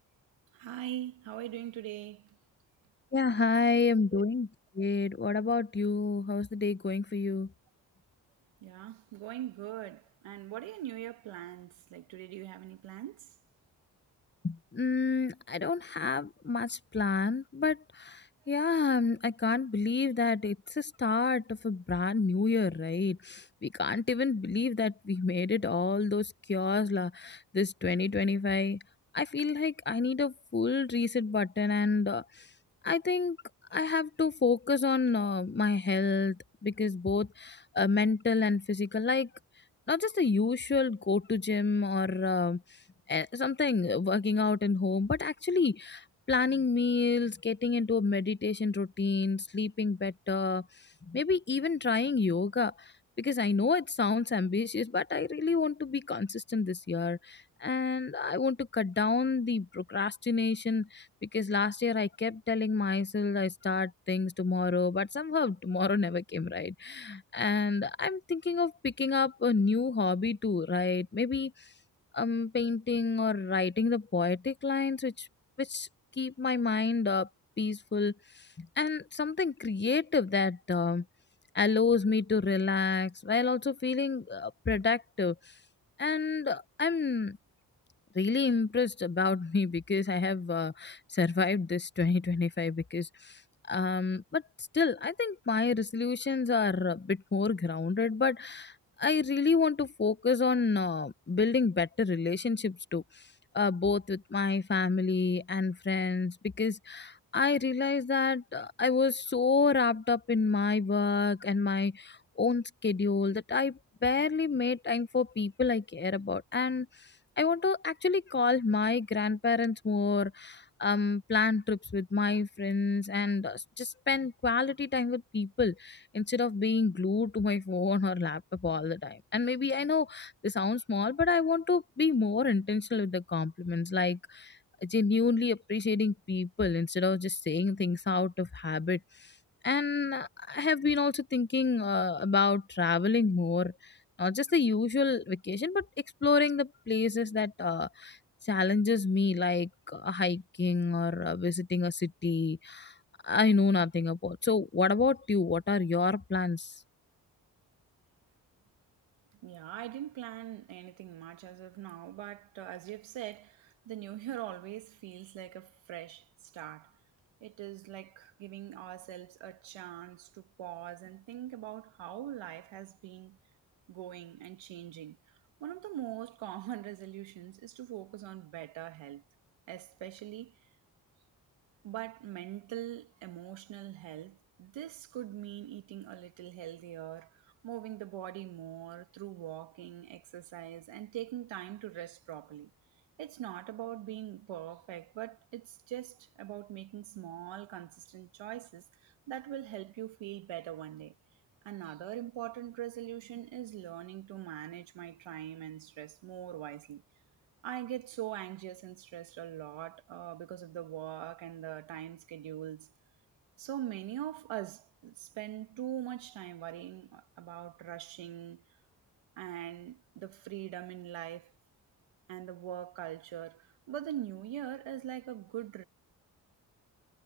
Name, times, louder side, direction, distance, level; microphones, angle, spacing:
voice 1, 0.5-2.2 4.1-4.2 8.6-13.3 159.4-166.2 166.5-166.9 167.4-173.4 173.9-175.2 175.6-179.2 179.7-180.5 181.8-187.3 187.6-192.7 193.2-201.1 201.6-207.0 207.6-212.9 213.6-218.6 219.4-221.5 222.3-225.8, right 13 dB, 80° right, 2.8 m, -42 dB
voice 2, 3.1-4.5 4.7-7.5 14.4-28.8 29.1-32.4 32.8-33.4 33.7-39.3 39.9-42.6 43.1-50.6 51.1-52.9 53.2-71.5 72.1-75.3 75.6-75.9 76.2-77.3 77.6-78.1 78.6-81.0 81.5-85.3 86.0-87.4 88.1-93.4 93.7-94.4 94.7-98.7 99.0-103.0 103.5-116.9 117.4-134.6 134.8-139.0 139.6-143.9 144.2-145.9 146.2-148.2 148.4-152.9 153.2-156.7, left 4 dB, 25° left, 1.2 m, -29 dB
hypercardioid pair, 40°, 45 cm